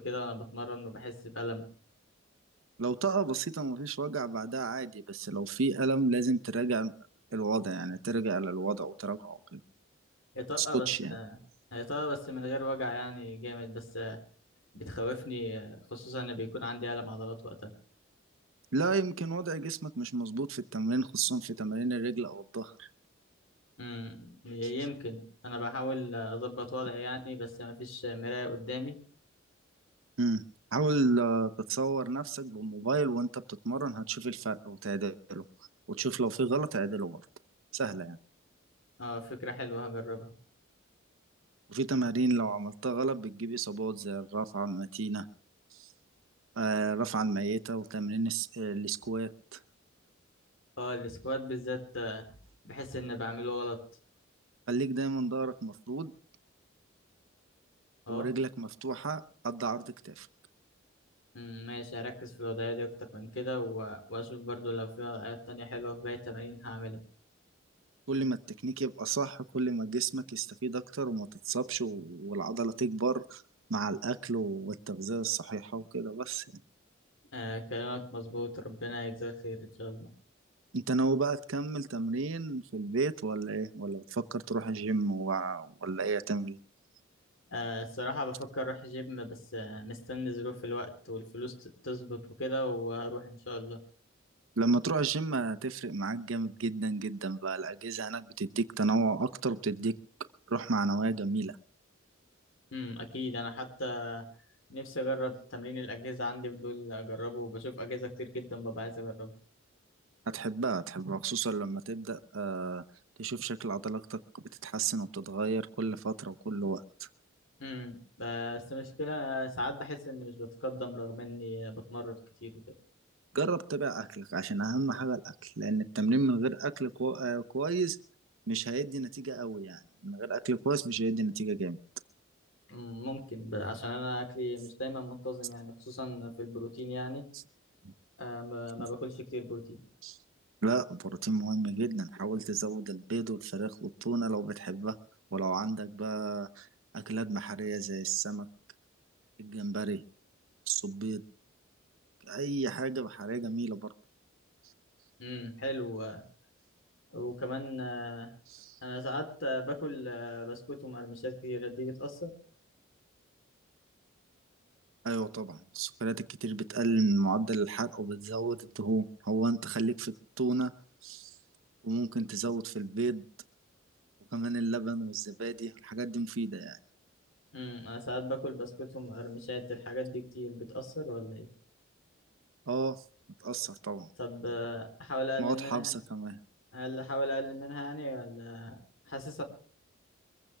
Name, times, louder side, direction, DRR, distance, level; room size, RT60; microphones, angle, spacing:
voice 1, 0.0-1.6 10.3-11.4 11.7-14.2 14.7-17.7 23.8-29.0 39.0-40.3 50.8-52.2 52.6-53.8 58.1-58.3 61.3-67.0 77.3-80.1 87.5-93.8 102.7-104.3 104.7-109.3 117.6-122.2 122.4-122.5 132.7-137.2 138.2-139.8 155.2-156.2 157.1-158.3 158.8-162.3 177.5-181.5 184.2-186.0 186.7-188.8 189.1-189.4, left 1 dB, 80° left, 7 dB, 3.8 m, -37 dB
voice 2, 2.8-6.9 7.3-9.6 10.6-11.2 18.7-22.9 30.2-30.4 30.7-35.4 35.9-37.2 37.7-38.2 41.7-45.3 45.7-45.9 46.6-49.6 54.7-56.1 58.1-60.3 68.1-73.4 73.7-76.4 80.7-86.6 94.6-100.0 100.5-101.6 110.3-112.8 113.2-117.1 123.3-128.0 128.5-131.8 137.3-137.4 137.8-137.9 140.0-140.2 140.6-145.0 145.3-146.7 146.9-148.5 149.4-150.0 150.7-151.2 152.3-153.9 158.5-158.8 165.0-170.7 171.0-171.3 171.8-173.2 174.3-176.8 182.7-183.0 183.4-184.1 185.4-186.4, right 3 dB, 90° right, 12 dB, 0.9 m, -32 dB
23.5 x 15.5 x 3.5 m, 0.42 s
head